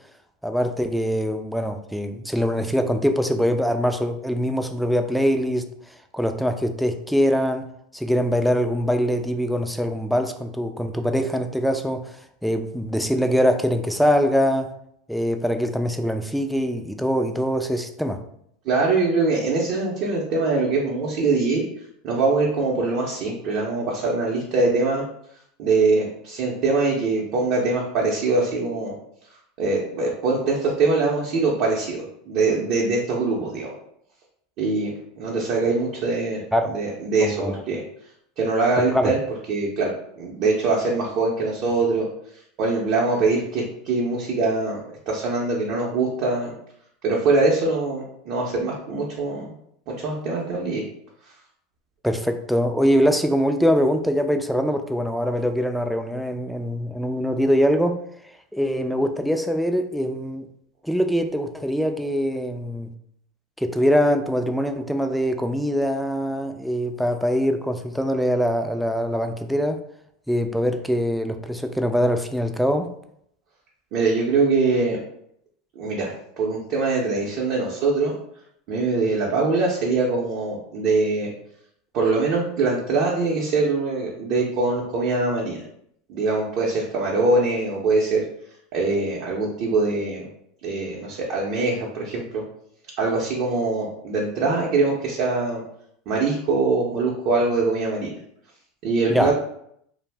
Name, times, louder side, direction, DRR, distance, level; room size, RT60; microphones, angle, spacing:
voice 1, 0.4-5.7 6.1-7.7 7.9-12.1 12.4-14.7 15.1-18.2 36.5-36.8 37.2-37.6 38.9-39.2 52.0-58.0 58.5-60.5 60.8-62.9 63.6-69.8 70.3-72.9 99.1-99.3, equal, ahead, 6 dB, 0.3 m, -23 dB
voice 2, 18.7-21.6 22.0-25.0 25.6-28.9 29.6-33.7 34.6-36.4 36.7-37.8 38.4-39.2 39.5-42.1 42.6-46.5 47.0-49.5 49.9-50.8 73.9-75.0 75.8-76.1 76.4-78.1 78.7-81.3 81.9-85.6 86.1-88.2 88.7-90.3 90.6-92.4 93.0-95.6 96.1-98.1 98.8-99.3, right 3 dB, 55° right, -3 dB, 0.6 m, -23 dB
2.5 x 2.0 x 3.3 m, 0.72 s
hypercardioid pair, 100°, 0 cm